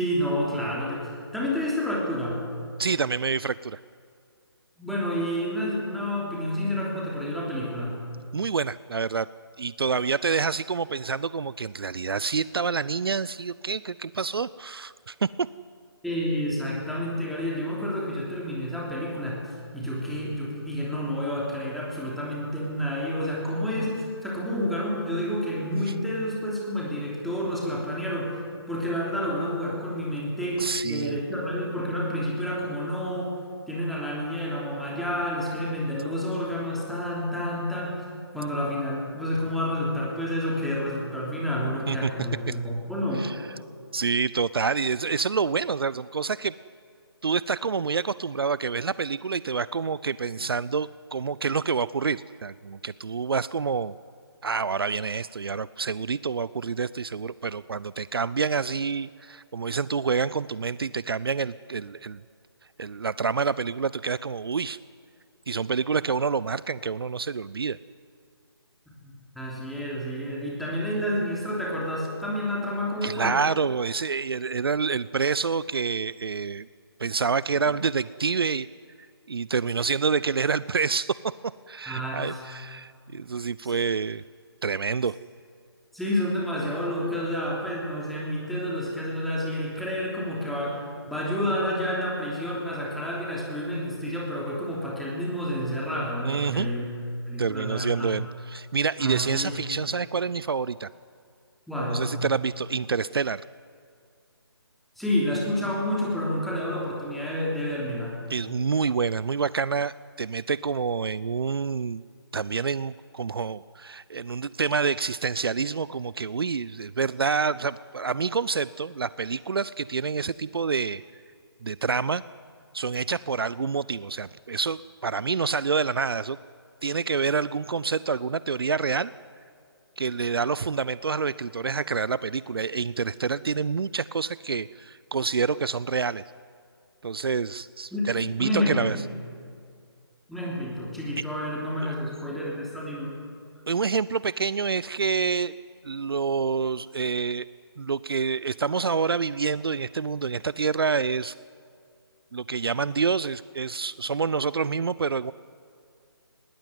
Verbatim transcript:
Sí, no, claro. ¿También te diste fractura? Sí, también me di fractura. Bueno, y una, una opinión sincera, ¿cómo te pareció la película? Muy buena, la verdad. Y todavía te deja así como pensando como que en realidad sí estaba la niña, sí o qué, qué, qué pasó. Exactamente, Gabriel. Yo me acuerdo que yo terminé esa película y yo que yo dije, no, no voy a creer absolutamente en nadie. O sea, ¿cómo es? O sea, ¿cómo jugaron? Yo digo que muy tesos, pues, como el director, los que la planearon, porque la verdad lograron jugar con mi mente de Sí, derecha a revés, porque uno al principio era como, no, tienen a la niña de la mamá ya, les quieren vender los órganos, tan, tan, tan. Cuando al final, no sé cómo va a resultar, pues, eso que resultó al final, uno queda como, ¿o no? sí, total. Y eso, eso es lo bueno, o sea, son cosas que tú estás como muy acostumbrado a que ves la película y te vas como que pensando cómo, qué es lo que va a ocurrir. O sea, como que tú vas como, ah, ahora viene esto y ahora segurito va a ocurrir esto y seguro, pero cuando te cambian así, como dicen tú, juegan con tu mente y te cambian el, el- el- el- la trama de la película, tú quedas como, uy, y son películas que a uno lo marcan, que a uno no se le olvida. Así es, así es. Y también la isla siniestra, ¿te acuerdas también la trama cómo fue? Claro, ese era el, el preso que eh, pensaba que era un detective y, y terminó siendo de que él era el preso. Ay, Ay, eso sí fue tremendo. sí, son demasiado locos, o sea, pues no sé, muy tesos los que hacen, o sea, sin creer como que va, va a ayudar allá en la prisión a sacar a alguien a descubrir la injusticia, pero fue como para que él mismo se encerrara, una Ujú, increíble película, la terminó siendo él. verdad. Mira, y de Así ciencia es. ficción, ¿sabes cuál es mi favorita? No sé si te la has ¿Cuál? visto. Interstellar. Sí, la he escuchado mucho, pero nunca le he dado la oportunidad de, de vérmela. Es muy buena, es muy bacana. Te mete como en un, también en como en un tema de existencialismo, como que, uy, es verdad. O sea, a mi concepto, las películas que tienen ese tipo de, de trama son hechas por algún motivo. O sea, eso para mí no salió de la nada. Eso tiene que ver algún concepto, alguna teoría real que le da los fundamentos a los escritores a crear la película. E Interstellar tiene muchas cosas que considero que son reales. Entonces, te la Un invito a que la ejemplo, veas. un ejemplito, chiquito, a ver, no me hagas spoilers de esta libro. Un ejemplo pequeño es que los, eh, lo que estamos ahora viviendo en este mundo, en esta tierra, es lo que llaman Dios, es, es- somos nosotros mismos, pero en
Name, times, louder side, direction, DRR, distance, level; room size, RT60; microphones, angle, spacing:
voice 1, 0.0-2.4 4.8-7.9 16.0-19.4 19.7-28.4 28.7-33.4 33.7-38.1 38.3-43.3 69.0-73.4 81.8-82.4 83.6-83.7 85.9-90.8 91.1-96.8 97.3-98.1 99.0-99.5 101.7-102.1 105.0-108.2 137.9-138.1 138.4-139.0 140.3-143.2, equal, ahead, -5 dB, 3.2 m, -29 dB
voice 2, 2.8-3.8 8.3-9.3 9.6-15.5 30.6-31.2 41.9-42.1 42.5-42.6 43.1-43.4 43.9-46.5 47.2-53.9 54.4-62.2 62.8-64.8 65.5-67.8 73.0-76.7 77.0-78.7 79.3-81.2 81.7-84.2 84.6-85.2 96.2-96.7 97.4-100.9 101.9-103.4 108.3-112.0 112.3-121.0 121.6-122.2 122.7-126.4 126.8-129.1 130.0-136.2 137.0-139.0 141.2-141.3 141.8-141.9 143.7-145.5 145.8-147.5 147.8-151.3 152.3-155.3, right 5 dB, 60° right, 19 dB, 0.5 m, -27 dB
20.0 x 17.5 x 9.3 m, 2.3 s
figure-of-eight pair, 155°, 14 cm